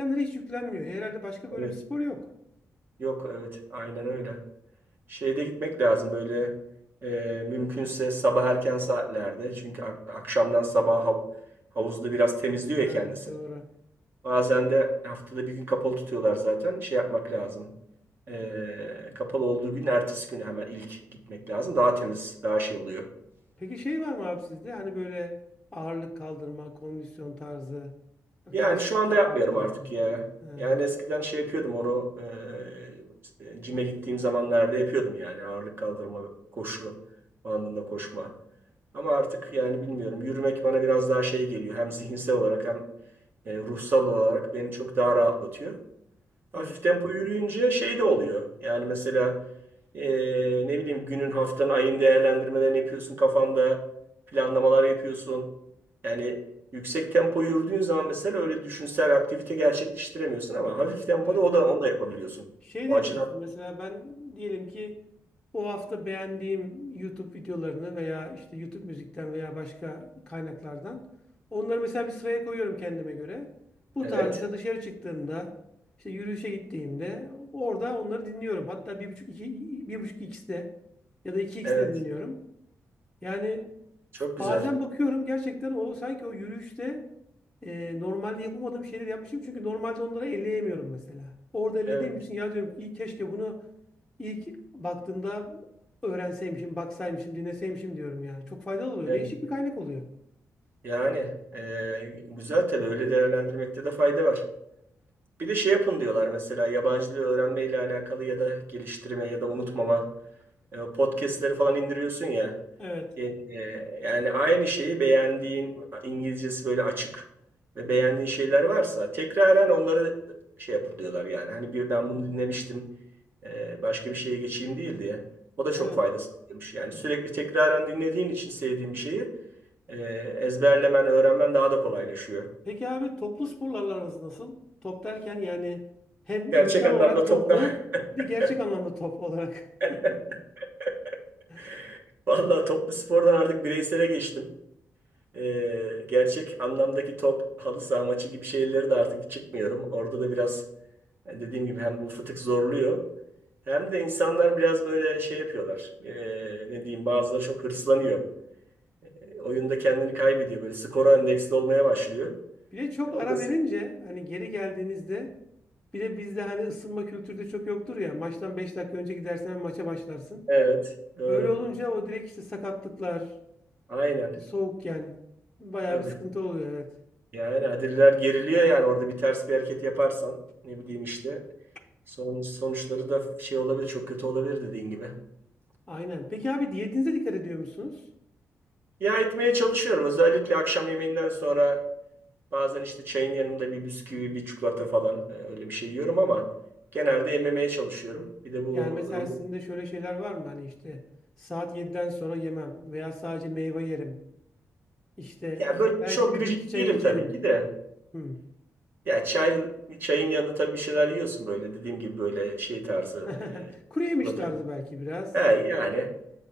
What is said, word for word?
hiç yüklenmiyor. Herhalde başka böyle evet. bir spor yok. Yok evet aynen öyle. Şeyde gitmek lazım böyle e, mümkünse sabah erken saatlerde. Çünkü akşamdan sabah hav havuzda biraz temizliyor ya kendisi. Doğru. Bazen de haftada bir gün kapalı tutuyorlar zaten. Şey yapmak lazım. E, kapalı olduğu gün ertesi gün hemen ilk gitmek lazım. Daha temiz, daha şey oluyor. Peki şey var mı abi sizde? Hani böyle ağırlık kaldırma, kondisyon tarzı? Yani şu anda yapmıyorum artık ya. Evet. Yani eskiden şey yapıyordum onu e, cime gittiğim zamanlarda yapıyordum yani ağırlık kaldırma, koşu, bandında koşma. Ama artık yani bilmiyorum yürümek bana biraz daha şey geliyor. Hem zihinsel olarak hem e, ruhsal olarak beni çok daha rahatlatıyor. Hafif tempo yürüyünce şey de oluyor. Yani mesela e, ne bileyim günün, haftanın, ayın değerlendirmelerini yapıyorsun kafanda, planlamalar yapıyorsun. Yani yüksek tempo yürüdüğün zaman mesela öyle düşünsel aktivite gerçekleştiremiyorsun ama hafif tempoda o da onu da yapabiliyorsun. Şey de açıdan... mesela ben diyelim ki o hafta beğendiğim YouTube videolarını veya işte YouTube müzikten veya başka kaynaklardan onları mesela bir sıraya koyuyorum kendime göre. Bu evet. tarzda dışarı çıktığımda, işte yürüyüşe gittiğimde orada onları dinliyorum. Hatta bir buçuk iki bir buçuk x'te ya da iki x'te evet. dinliyorum. Yani çok güzel. Bazen bakıyorum gerçekten o sanki o yürüyüşte e, normalde yapamadığım şeyleri yapmışım çünkü normalde onları elleyemiyorum mesela. Orada ellediğim evet. için ya diyorum iyi keşke bunu ilk baktığımda öğrenseymişim, baksaymışım, dinleseymişim diyorum yani. Çok faydalı oluyor. Evet. Değişik bir kaynak oluyor. Yani e, güzel tabii öyle değerlendirmekte de fayda var. Bir de şey yapın diyorlar mesela yabancı dil öğrenme ile alakalı ya da geliştirme ya da unutmama podcastleri falan indiriyorsun ya. Evet. Yani aynı şeyi beğendiğin, İngilizcesi böyle açık ve beğendiğin şeyler varsa tekraren onları şey yapılıyorlar yani. Hani bir ben bunu dinlemiştim, başka bir şeye geçeyim değil diye. O da çok evet. faydası demiş. Yani sürekli tekraren dinlediğin için sevdiğin bir şeyi ezberlemen, öğrenmen daha da kolaylaşıyor. Peki abi toplu sporlarla arası nasıl? Top derken yani hem gerçek anlamda top, bir gerçek anlamda top olarak. Vallahi toplu spordan artık bireysele geçtim. Ee, gerçek anlamdaki top, halı saha maçı gibi şeyleri de artık çıkmıyorum. Orada da biraz dediğim gibi hem bu fıtık zorluyor. Hem de insanlar biraz böyle şey yapıyorlar. Ee, ne diyeyim bazıları çok hırslanıyor. Ee, oyunda kendini kaybediyor. Böyle skora endeksli olmaya başlıyor. Bir de çok ara verince hani geri geldiğinizde bir de bizde hani ısınma kültürü de çok yoktur ya. Maçtan beş dakika önce gidersen maça başlarsın. Evet. Doğru. Öyle olunca o direkt işte sakatlıklar. Aynen. Soğukken bayağı evet. bir sıkıntı oluyor evet. Yani adiller geriliyor yani orada bir ters bir hareket yaparsan ne bileyim işte son, sonuçları da şey olabilir, çok kötü olabilir dediğin gibi. Aynen. Peki abi diyetinize dikkat ediyor musunuz? Ya etmeye çalışıyorum. Özellikle akşam yemeğinden sonra bazen işte çayın yanında bir bisküvi, bir çikolata falan öyle bir şey yiyorum ama genelde yememeye çalışıyorum. Bir de bu yani mesela sizin de şöyle şeyler var mı? Hani işte saat yediden sonra yemem veya sadece meyve yerim. İşte ya böyle çok rigid değilim tabii ki de. Hmm. Ya çayın çayın yanında tabii bir şeyler yiyorsun böyle dediğim gibi böyle şey tarzı. Kuru yemiş tarzı belki biraz. He yani.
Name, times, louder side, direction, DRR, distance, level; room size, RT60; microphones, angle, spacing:
voice 1, 0.0-2.3 12.8-13.7 23.6-25.4 25.7-27.9 28.5-28.8 29.2-29.4 30.4-30.7 46.5-46.8 61.2-61.4 62.6-64.9 65.5-71.1 71.5-73.5 74.0-75.5 76.0-80.7 81.2-82.4 83.2-83.7 84.2-87.0 87.6-93.6 94.2-95.7 96.0-100.1 112.8-113.1 125.8-126.0 126.9-127.1 132.7-135.8 136.3-137.7 138.1-139.7 141.5-141.7 162.7-165.3 165.9-170.5 171.3-173.3 174.5-175.2 175.6-176.9 185.9-188.0 198.7-201.0 201.4-204.2 205.2-207.3 208.1-208.4 213.3-215.4, left 2 dB, 10° left, -1 dB, 0.6 m, -33 dB
voice 2, 3.0-4.4 5.1-6.6 7.0-11.2 11.7-13.4 14.2-17.7 18.3-21.0 21.3-23.1 28.5-30.3 30.6-33.1 33.4-36.3 36.6-36.9 37.4-38.3 38.9-42.8 43.4-45.7 46.5-49.4 49.9-53.8 54.3-55.4 56.0-56.4 56.7-62.4 62.9-63.2 74.0-74.3 81.6-81.9 84.2-84.6 91.9-92.1 99.1-99.3 100.8-104.4 105.4-110.1 110.7-112.5 113.2-117.2 117.8-120.1 120.7-122.9 123.4-125.2 125.6-129.3 129.9-132.5 136.5-138.0 138.4-138.5 139.8-140.2 140.6-141.2 141.6-142.0 142.3-144.5 145.3-150.6 151.3-153.0 153.7-158.2 159.3-162.3 163.1-163.3 170.5-171.5 173.9-174.4 175.9-176.1 177.3-180.4 180.6-181.4 182.1-185.1 189.0-191.8 192.5-196.5 196.9-199.3 205.6-207.7 209.1-213.3 214.2-214.3 215.3-216.1, right 2 dB, 40° right, 2 dB, 1.2 m, -26 dB
7.9 x 4.1 x 5.2 m, 0.79 s
wide cardioid pair, 165°, 6 cm